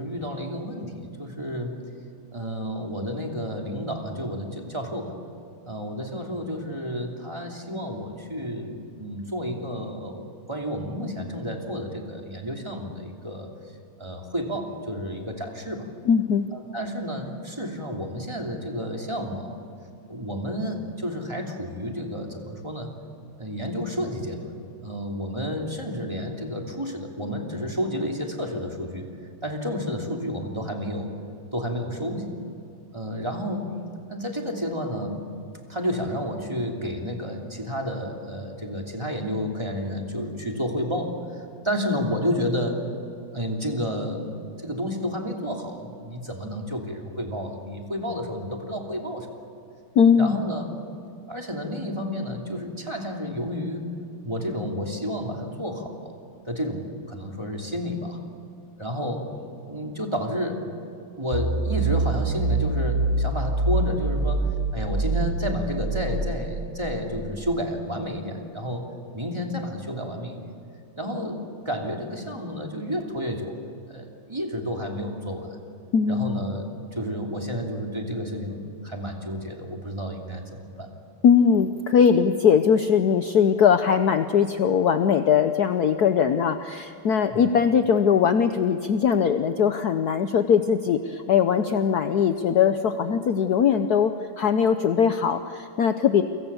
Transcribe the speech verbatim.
遇到了一个问题，就是，呃，我的那个领导呢，就我的教教授吧，呃，我的教授就是他希望我去，嗯，做一个关于我们目前正在做的这个研究项目的一个呃汇报，就是一个展示吧。嗯哼。但是呢，事实上我们现在的这个项目啊，我们就是还处于这个怎么说呢？呃，研究设计阶段。呃，我们甚至连这个初始的，我们只是收集了一些测试的数据，但是正式的数据我们都还没有，都还没有收集。呃，然后那在这个阶段呢，他就想让我去给那个其他的呃这个其他研究科研人员就是去做汇报，但是呢，我就觉得，嗯、呃，这个这个东西都还没做好，你怎么能就给人汇报呢？你汇报的时候你都不知道汇报什么。嗯。然后呢，而且呢，另一方面呢，就是恰恰是由于我这种我希望把它做好的这种可能说是心理吧，然后嗯，就导致我一直好像心里面就是想把它拖着，就是说，哎呀，我今天再把这个再再再就是修改完美一点，然后明天再把它修改完美一点，然后感觉这个项目呢就越拖越久，呃，一直都还没有做完。然后呢，就是我现在就是对这个事情还蛮纠结的，我不知道应该怎么办。嗯，可以理解，就是你是一个还蛮追求完美的这样的一个人啊。那一般这种有完美主义倾向的人呢，就很难说对自己哎完全满意，觉得说好像自己永远都还没有准备好。那特别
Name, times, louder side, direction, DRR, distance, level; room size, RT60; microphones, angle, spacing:
voice 1, 0.0-1.8 2.3-5.1 5.6-13.5 14.0-15.9 16.5-19.6 20.1-22.9 23.4-24.5 24.8-29.1 29.4-31.1 31.5-32.3 32.9-33.6 34.1-35.2 35.7-41.1 41.6-42.8 43.3-49.3 50.2-50.7 51.3-53.9 54.2-56.1 56.5-58.2 58.8-59.3 59.7-60.6 61.2-68.8 69.1-70.5 71.0-73.6 73.9-75.5 76.1-80.9 87.3-87.5, equal, 15° right, 1 dB, 2.9 m, -31 dB
voice 2, 16.1-16.5 50.0-50.4 75.9-76.4 81.2-96.2, left 7 dB, 60° left, 8 dB, 1.2 m, -20 dB
sound 1, 61.3-67.6, right 3 dB, 35° right, 2.9 m, -26 dB
30.0 x 25.0 x 7.1 m, 2.6 s
omnidirectional pair, 2.3 m